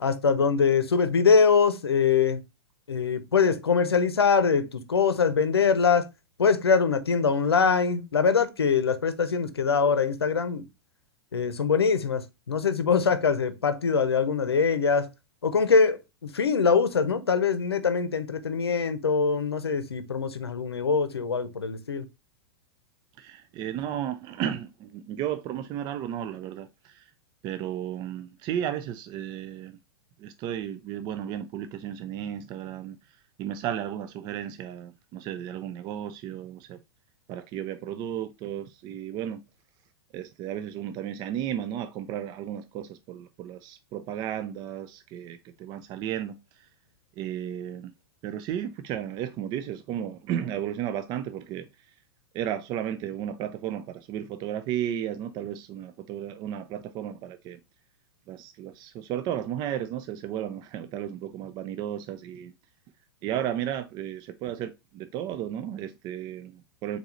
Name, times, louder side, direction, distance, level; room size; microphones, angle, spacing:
voice 1, 0.0-2.4 2.9-6.0 6.4-10.6 11.3-15.1 15.4-22.1, left 5 dB, 80° left, 0.7 m, -23 dB
voice 2, 23.2-27.1 27.4-29.7 30.2-33.0 33.4-36.8 37.3-39.4 40.1-46.7 47.2-47.9 48.2-51.7 52.3-57.6 58.3-62.5 63.2-67.0, right 10 dB, 30° right, 0.4 m, -34 dB
4.7 x 4.0 x 2.5 m
figure-of-eight pair, 100°, 13 cm